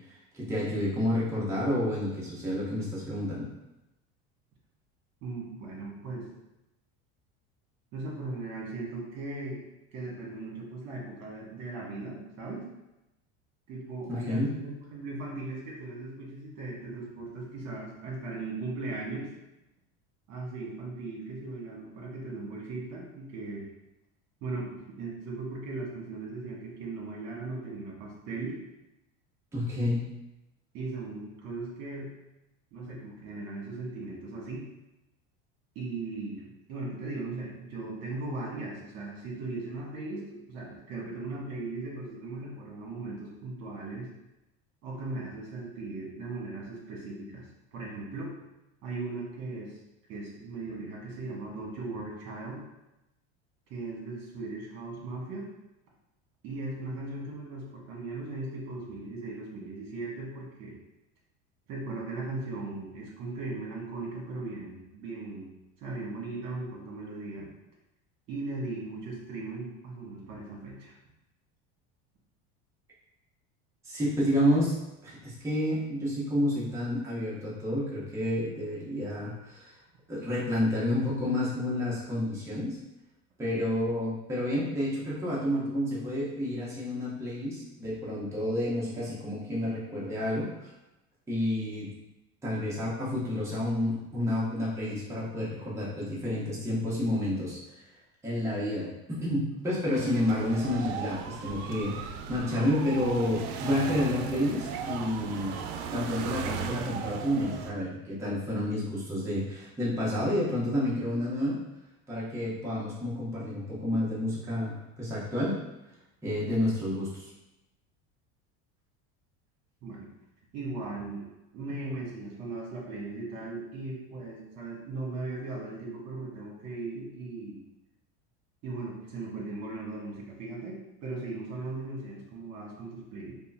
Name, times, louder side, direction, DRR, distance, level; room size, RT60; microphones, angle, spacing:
voice 1, 0.3-3.5 14.1-14.5 29.5-30.0 73.8-74.7 75.0-79.8 80.1-82.8 83.4-90.7 91.3-91.9 92.4-97.6 98.2-98.9 99.2-105.6 105.9-111.6 112.1-115.6 116.2-117.3, left 1 dB, 10° right, -8 dB, 1.1 m, -30 dB
voice 2, 5.2-6.3 7.9-9.6 9.9-12.6 13.7-19.3 20.3-23.6 24.4-28.6 30.7-32.1 32.7-34.6 35.7-44.1 44.8-47.5 47.7-48.3 48.8-49.8 50.1-52.6 53.7-55.5 56.4-60.7 61.7-65.5 65.8-67.5 68.3-70.9 119.8-120.1 120.5-121.3 121.5-127.6 128.6-133.3, right 3 dB, 55° right, -2 dB, 1.5 m, -38 dB
sound 1, 99.9-107.7, right 6 dB, 80° right, 0.5 m, -37 dB
5.4 x 2.2 x 2.8 m, 0.94 s
supercardioid pair, 125°, 32 cm